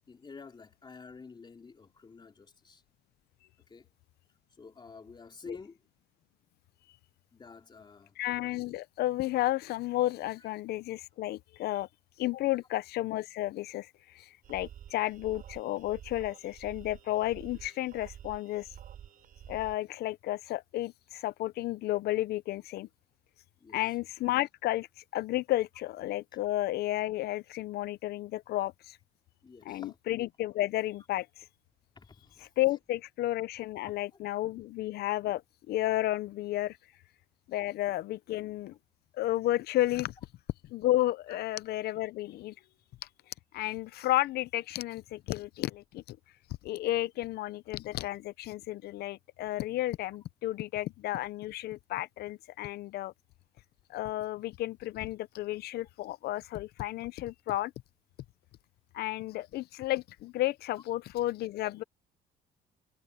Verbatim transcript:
in areas like hiring, lending, or criminal justice. Okay, so uh, we have seen that uh, And uh, we have some more advantages like uh, improved customer services like chatbots or virtual assistant. They provide instant responses. Uh, it's like a, su- it's supporting globally, we can say. yes, And smart cult- agriculture like uh, A I helps in monitoring the crops yes, and predictive weather impacts. Space exploration, uh, like now we have a year on year where uh, we can uh, virtually go uh, wherever we need. And fraud detection and security, like it A I can monitor the transactions in relate, uh, real time to detect the unusual patterns, and uh, uh, we can prevent the provincial for, uh, sorry financial fraud. And it's like great support for disabled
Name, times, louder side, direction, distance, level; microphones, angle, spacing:
voice 1, 0.1-2.8 3.7-3.9 4.6-5.8 7.3-8.1 12.4-12.5 23.6-23.9 29.4-30.0 31.9-32.5 33.9-34.0 41.3-41.4 50.8-50.9, left 4 dB, 25° left, 3.3 m, -49 dB
voice 2, 8.2-11.9 12.2-18.7 19.5-22.9 23.7-24.9 25.1-29.0 29.6-31.5 32.4-35.4 35.7-36.8 37.5-38.8 39.1-40.1 40.6-42.5 43.5-46.2 46.6-53.1 53.9-57.7 58.9-61.8, left 15 dB, 70° left, 0.7 m, -32 dB
sound 1, 14.4-19.7, right 10 dB, 55° right, 5.5 m, -49 dB
cardioid pair, 110°, 17 cm